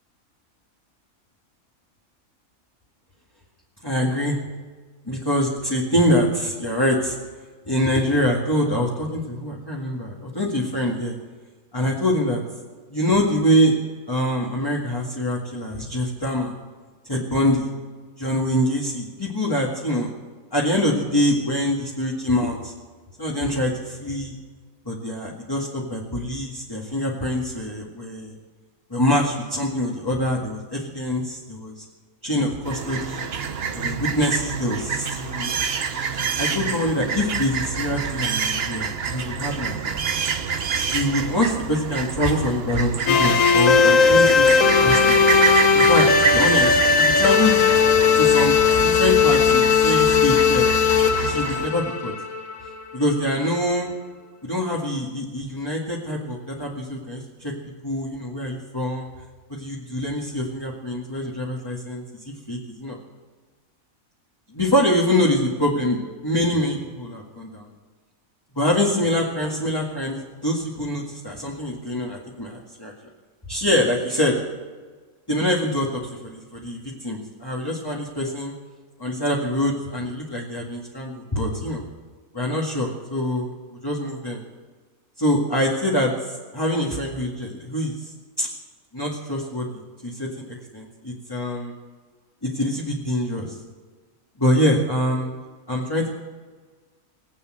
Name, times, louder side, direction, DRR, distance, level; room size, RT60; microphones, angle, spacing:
voice 1, 3.8-4.4 5.1-7.2 7.7-11.2 11.7-12.4 12.9-13.7 14.1-16.5 17.1-17.7 18.2-20.1 20.5-22.7 23.2-24.4 24.9-28.3 28.9-31.8 32.2-33.2 33.7-35.5 36.4-40.0 40.9-45.2 45.7-47.6 48.1-50.7 51.2-52.1 52.9-53.9 54.4-57.5 57.8-59.1 59.5-62.0 62.5-63.0 64.5-67.7 68.6-72.9 73.5-74.4 75.3-78.5 79.0-81.8 82.3-83.5 83.8-84.4 85.2-88.5 88.9-90.4 90.7-91.7 92.4-93.6 94.4-95.3 95.7-96.1, left 1 dB, 15° left, -4 dB, 2.1 m, -24 dB
sound 1, 32.7-51.7, right 6 dB, 50° right, 1.1 m, -27 dB
sound 2, 43.1-53.0, left 5 dB, 70° left, 1.5 m, -17 dB
21.0 x 8.8 x 7.8 m, 1.4 s
omnidirectional pair, 1.4 m